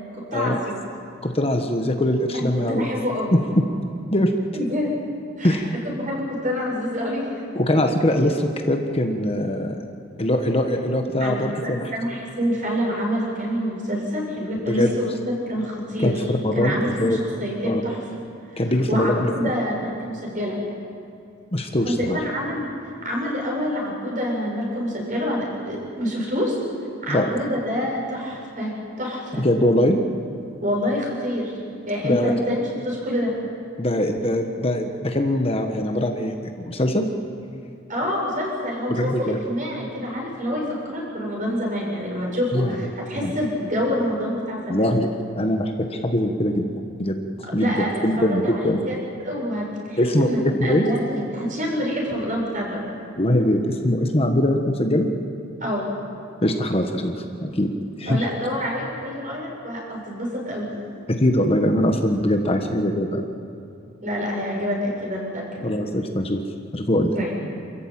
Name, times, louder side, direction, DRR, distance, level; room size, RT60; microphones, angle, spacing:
voice 1, 0.1-0.8 2.3-3.3 4.5-4.9 5.4-7.3 11.2-18.0 18.5-18.6 18.9-20.6 21.8-22.7 23.0-26.6 27.0-28.7 29.0-29.4 30.6-31.5 31.8-33.3 37.9-39.1 39.5-45.0 47.4-53.0 55.6-55.9 58.1-60.8 64.0-65.4 67.1-67.3, equal, 40° right, -2 dB, 7.1 m, -27 dB
voice 2, 1.2-2.9 3.3-3.6 4.1-4.3 5.4-5.7 7.5-9.8 10.2-11.9 14.7-14.9 16.0-17.2 17.6-17.8 18.6-19.5 21.5-22.2 27.1-27.3 29.4-30.0 32.0-32.3 33.8-37.0 38.9-39.4 42.5-42.8 43.2-43.3 44.7-47.2 47.5-48.8 50.0-50.9 53.2-55.1 56.4-57.7 58.0-58.2 61.1-63.3 65.6-66.4 66.7-67.1, left 1 dB, 30° left, 4 dB, 1.3 m, -22 dB
28.0 x 14.5 x 8.9 m, 2.6 s
head